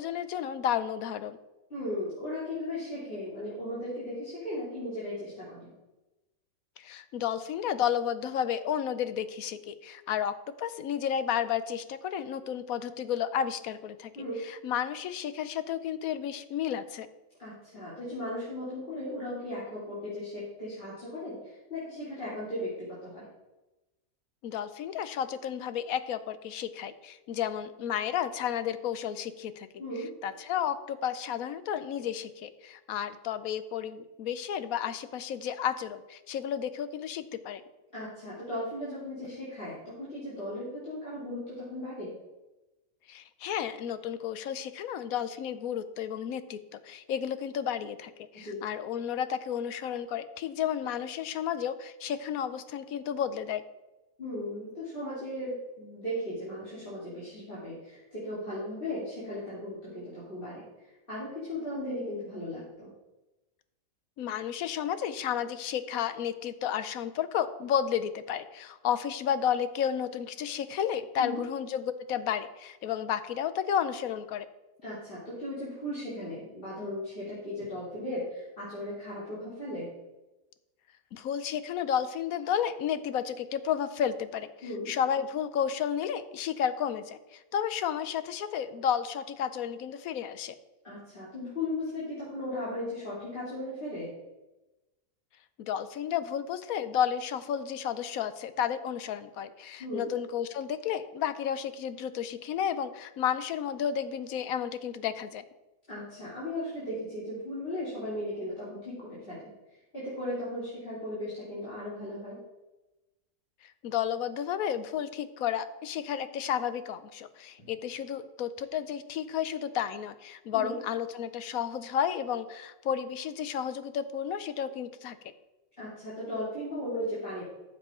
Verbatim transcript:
জনের জন্য দারুণ উদাহরণ। হুম, ওরা কিভাবে শেখে? মানে অন্যদেরকে দেখে শেখে নাকি নিজেরাই চেষ্টা করে? ডলফিনরা দলবদ্ধভাবে অন্যদের দেখে শেখে, আর অক্টোপাস নিজেরাই বারবার চেষ্টা করে নতুন পদ্ধতিগুলো আবিষ্কার করে থাকে। হুম। মানুষের শেখার সাথেও কিন্তু এর বেশ মিল আছে। আচ্ছা, তো এই যে মানুষের মতন করে ওরাও কি একে অপরকে যে শিখতে সাহায্য করে? নাকি শেখাটা একান্তই ব্যক্তিগত হয়? ডলফিনরা সচেতনভাবে একে অপরকে শেখায়, যেমন মায়েরা ছানাদের কৌশল শিখিয়ে থাকে। হুম। তাছাড়া অক্টোপাস সাধারণত নিজে শেখে, আর তবে পরিবেশের বা আশেপাশের যে আচরণ সেগুলো দেখেও কিন্তু শিখতে পারে। আচ্ছা, তো ডলফিনরা যখন এই যে শেখায় তখন কি এই যে দলের ভেতর কারো গুরুত্ব তখন বাড়ে? হ্যাঁ, নতুন কৌশল শেখানো ডলফিনের গুরুত্ব এবং নেতৃত্ব এগুলো কিন্তু বাড়িয়ে থাকে। জি। আর অন্যরা তাকে অনুসরণ করে, ঠিক যেমন মানুষের সমাজেও শেখানো অবস্থান কিন্তু বদলে দেয়। হুম, তো সমাজে দেখি যে মানুষের সমাজে বিশেষভাবে যে কেউ ভালোভাবে শেখালে তার গুরুত্ব কিন্তু তখন বাড়ে। আরো কিছু উদাহরণ দিলে কিন্তু ভালো লাগতো। মানুষের সমাজে সামাজিক শেখা, নেতৃত্ব আর সম্পর্ক বদলে দিতে পারে। অফিস বা দলে কেউ নতুন কিছু শেখালে তার হুম। গ্রহণযোগ্যতাটা বাড়ে এবং বাকিরাও তাকে অনুসরণ করে। আচ্ছা, তো কেউ যে ভুল শেখালে বা ধরুন সেটা কি যে ডলফিনের আচরণে খারাপ প্রভাব ফেলে? ভুল শেখানো ডলফিনদের দলে নেতিবাচক একটা প্রভাব ফেলতে পারে। হুম। সবাই ভুল কৌশল নিলে শিকার কমে যায়, তবে সময়ের সাথে সাথে দল সঠিক আচরণে কিন্তু ফিরে আসে। আচ্ছা, তো ভুল বুঝলে কি তখন ওরা আবার এই যে সঠিক আচরণে ফেরে? ডলফিনরা ভুল বুঝলে দলের সফল যে সদস্য আছে তাদের অনুসরণ করে। হুম। নতুন কৌশল দেখলে বাকিরাও সে কিছু দ্রুত শিখে নেয় এবং মানুষের মধ্যেও দেখবেন যে এমনটা কিন্তু দেখা যায়। আচ্ছা, আমি আসলে দেখেছি যে ভুল হলে সবাই মিলে কিন্তু তখন ঠিক করে ফেলে। এতে করে তখন শেখার পরিবেশটা কিন্তু আরো ভালো হয়। দলবদ্ধভাবে ভুল ঠিক করা শেখার একটা স্বাভাবিক অংশ। এতে শুধু তথ্যটা যে ঠিক হয় শুধু তাই নয়, হুম। বরং আলোচনাটা সহজ হয় এবং পরিবেশের যে সহযোগিতাপূর্ণ সেটাও কিন্তু থাকে। আচ্ছা, তো ডলফিন বা অন্য যে প্রাণী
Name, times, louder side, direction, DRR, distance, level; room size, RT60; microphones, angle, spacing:
voice 1, 0.0-1.4 6.8-14.1 14.5-17.1 24.4-29.7 30.2-37.6 43.1-53.6 64.2-74.5 81.1-90.5 95.6-105.4 113.6-125.2, left 9 dB, 70° left, 13 dB, 1.1 m, -32 dB
voice 2, 1.7-5.7 14.1-14.3 17.4-23.3 29.8-30.1 37.9-42.1 48.3-48.6 54.2-60.7 61.1-62.9 71.2-71.4 74.8-79.9 84.6-84.9 90.8-94.1 99.8-100.1 105.9-112.4 120.5-120.8 125.8-127.4, left 1 dB, 35° left, -9 dB, 3.1 m, -37 dB
12.5 x 7.3 x 3.7 m, 1.0 s
omnidirectional pair, 1.6 m